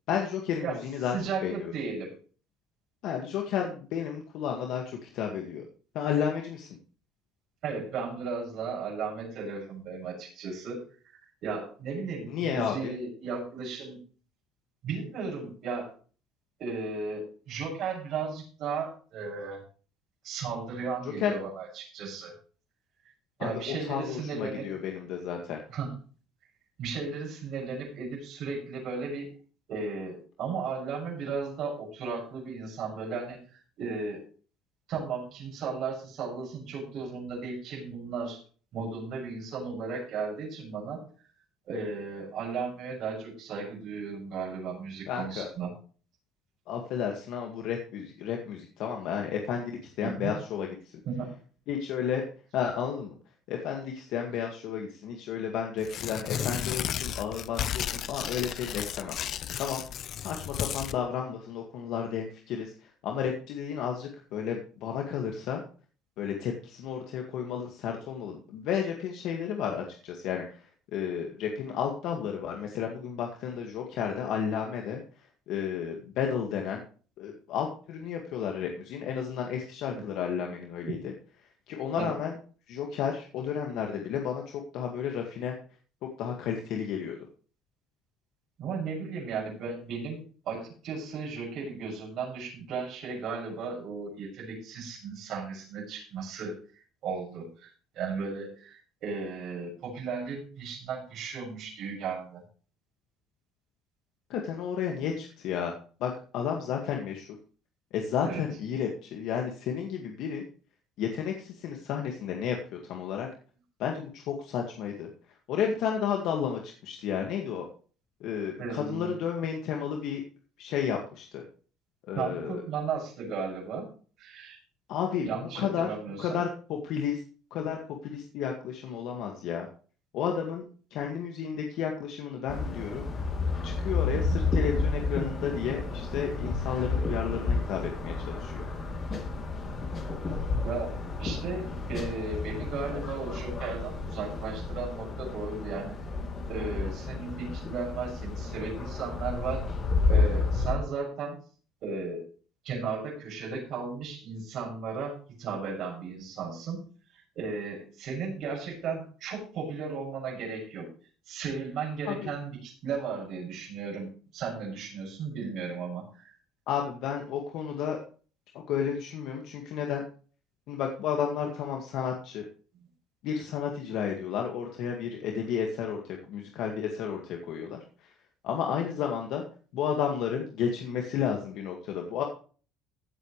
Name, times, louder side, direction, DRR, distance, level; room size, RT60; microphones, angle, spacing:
voice 1, 0.1-1.1 1.4-1.7 3.0-5.6 5.9-6.7 12.3-12.9 21.0-21.3 23.4-25.6 45.1-45.5 46.7-50.7 51.7-52.2 52.5-53.1 53.5-59.2 59.6-59.8 60.2-65.6 66.2-70.7 70.9-75.0 75.5-76.8 77.2-81.1 81.7-82.3 82.7-85.6 86.2-87.2 104.3-105.7 106.0-107.3 107.9-110.4 111.0-112.6 112.8-113.3 113.8-115.1 115.5-117.7 118.2-120.2 120.6-121.4 122.1-122.6 124.9-125.3 125.5-127.2 127.5-129.7 130.1-130.6 130.9-133.1 133.6-138.7 162.0-162.3 166.7-168.0 168.7-170.0 170.7-172.5 173.2-178.1 178.4-179.4 179.7-182.2, left 8 dB, 70° left, 1 dB, 2.1 m, -32 dB
voice 2, 1.1-2.1 7.6-10.8 11.4-14.0 14.8-15.9 16.6-19.6 20.2-22.3 23.4-24.6 25.7-25.9 26.8-29.3 29.7-33.4 33.8-34.2 34.9-38.4 38.7-41.0 41.7-45.7 50.0-50.3 51.0-51.4 79.9-80.0 80.9-81.0 82.0-82.1 88.6-96.5 97.0-102.4 108.2-108.4 118.6-119.2 122.1-123.9 124.2-124.6 125.2-126.4 134.1-134.4 140.6-145.9 146.5-149.6 150.1-151.4 151.8-152.2 152.6-156.8 157.1-160.9 161.3-166.3, right 5 dB, 55° right, -3 dB, 6.7 m, -35 dB
Tearing, 55.8-61.0, left 10 dB, 50° left, 0.7 m, -33 dB
sound 1, 132.5-150.8, left 3 dB, 35° left, 3.1 m, -31 dB
16.0 x 8.4 x 3.3 m, 0.39 s
cardioid pair, 130°, 0 cm